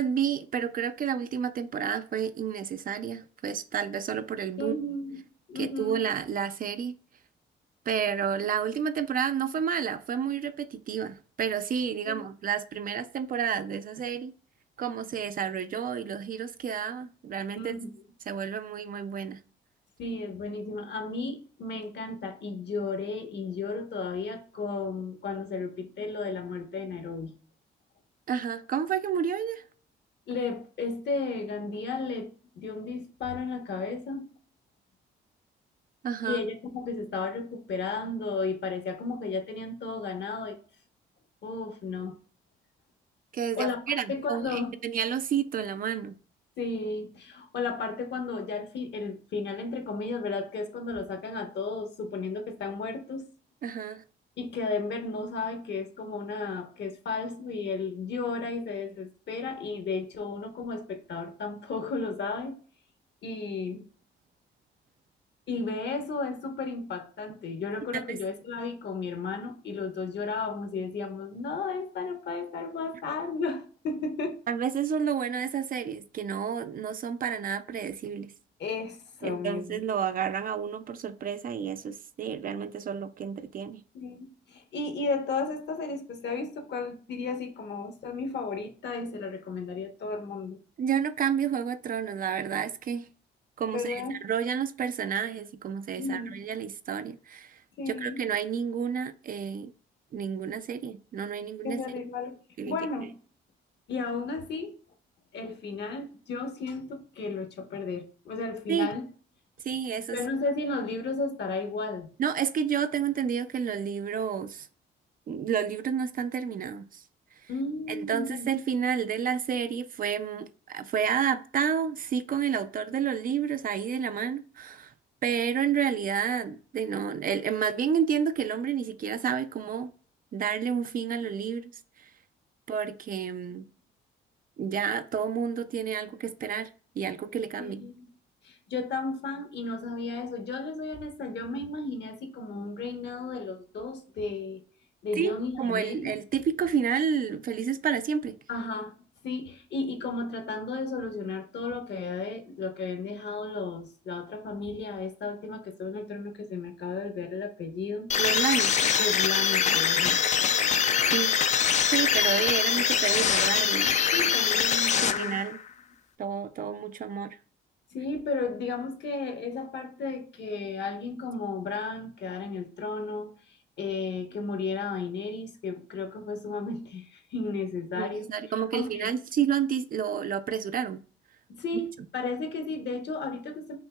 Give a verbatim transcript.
Vi, pero creo que la última temporada fue innecesaria, pues tal vez solo por el boom Mm, que ujú. tuvo la, la serie, pero la última temporada no fue mala, fue muy repetitiva, pero sí, digamos, las primeras temporadas de esa serie, cómo se desarrolló y los giros que daba, realmente es- Mm, se vuelve muy, muy buena. sí, es buenísima. A mí me encanta y lloré y lloro todavía con cuando se repite lo de la muerte de Nairobi. Ajá, ¿cómo fue que murió ella? Le, este Gandía le dio un disparo en la cabeza y Ajá, ella como que se estaba recuperando y parecía como que ya tenían todo ganado y uff, no. que O desde la afuera, parte con el que cuando, tenía el osito en la mano. sí, o la parte cuando ya el, fi- el final entre comillas, ¿verdad? Que es cuando lo sacan a todos suponiendo que están muertos Ajá. y que Denver no sabe que es como una, que es falso y él llora y se desespera y de hecho uno como espectador tampoco lo sabe y, y ve eso es súper impactante. Yo recuerdo que yo esta la vi con mi hermano y los dos llorábamos y decíamos, no, esta no puede estar pasando. A veces eso es lo bueno de esas series, que no, no son para nada predecibles. Eso Entonces mismo. lo agarran a uno por sorpresa y eso es sí, realmente eso es lo que entretiene. Sí. Y, y de todas estas series que usted ha visto, ¿cuál diría así como esta es mi favorita y se la recomendaría a todo el mundo? Yo no cambio Juego de Tronos, la verdad es que cómo se ¿Verdad? desarrollan los personajes y cómo se Ujú. desarrolla la historia, yo creo que Sí, no hay ninguna, eh, ninguna serie, no, no hay que ninguna se le serie iguale. que le llegue. Bueno, y aún así, el final yo siento que lo echó a perder. O sea, el Sí, final, sí, eso yo sí. no sé si en los libros estará igual. No, es que yo tengo entendido que los libros, los libros no están terminados. Entonces el Mm, final de la serie fue, mm, fue adaptado, sí, con el autor de los libros ahí de la mano, pero en realidad, de no, el- eh, más bien entiendo que el hombre ni siquiera sabe cómo darle un fin a los libros, porque mm, ya todo mundo tiene algo que esperar y algo que le cambie. sí. Yo tan fan y no sabía eso. Yo les soy honesta, yo me imaginé así como un reinado de los dos, de, de Sí, Jon y como el, Daenerys. el típico final, felices para siempre. Ajá, sí, y, y como tratando de solucionar todo lo que, había de, lo que habían dejado los, la otra familia, esta última que estuvo en el trono que se me acaba de olvidar el apellido, Los Lannister. los Lannister, ajá. Sí, sí, pero eh, era mucho pedir, ¿verdad? El, Sí, el también. final, todo, todo mucho amor. Sí, pero digamos que esa parte de que alguien como Bran quedara en el trono, eh, que muriera Daenerys, que creo que fue sumamente innecesario, Necesario. Como que el final aunque sí lo, anti- lo, lo apresuraron. sí, Mucho. parece que sí. De hecho, ahorita que usted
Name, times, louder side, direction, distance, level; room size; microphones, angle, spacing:
voice 1, 0.0-4.7 5.6-7.0 7.9-14.3 14.8-17.7 18.3-19.4 28.3-29.6 36.0-36.4 43.3-46.2 53.6-54.0 67.9-68.2 74.5-78.3 79.2-83.8 90.8-93.1 93.6-97.6 97.9-99.7 100.1-101.8 102.6-102.8 108.7-108.9 109.6-110.2 112.2-114.7 115.3-117.0 117.9-124.9 125.2-129.9 130.3-131.7 132.7-133.7 134.6-137.8 145.2-148.4 158.2-158.9 160.8-161.3 161.9-163.9 165.0-165.6 166.2-167.4 178.0-181.0, right 8 dB, 45° right, 0.4 m, -30 dB
voice 2, 4.6-5.2 5.5-6.0 12.0-12.3 17.6-17.9 20.0-27.3 30.3-32.3 32.6-34.3 36.2-40.6 41.4-42.1 43.6-44.7 46.6-53.2 54.4-62.6 63.2-63.8 65.5-74.4 78.6-79.8 83.9-90.6 93.7-94.2 96.0-96.3 97.8-98.2 101.6-102.3 102.6-103.2 103.9-104.8 105.3-109.0 110.1-112.1 117.5-118.5 133.5-133.6 137.6-138.1 138.4-144.6 145.0-146.1 148.5-148.9 149.2-158.1 159.0-160.2 164.1-165.4 167.9-178.3 178.7-179.1 181.5-183.8, left 4 dB, 60° left, 1.0 m, -34 dB
sound 1, 158.1-165.6, left 7 dB, 35° left, 0.4 m, -24 dB
5.4 x 2.7 x 2.2 m
cardioid pair, 90°, 20 cm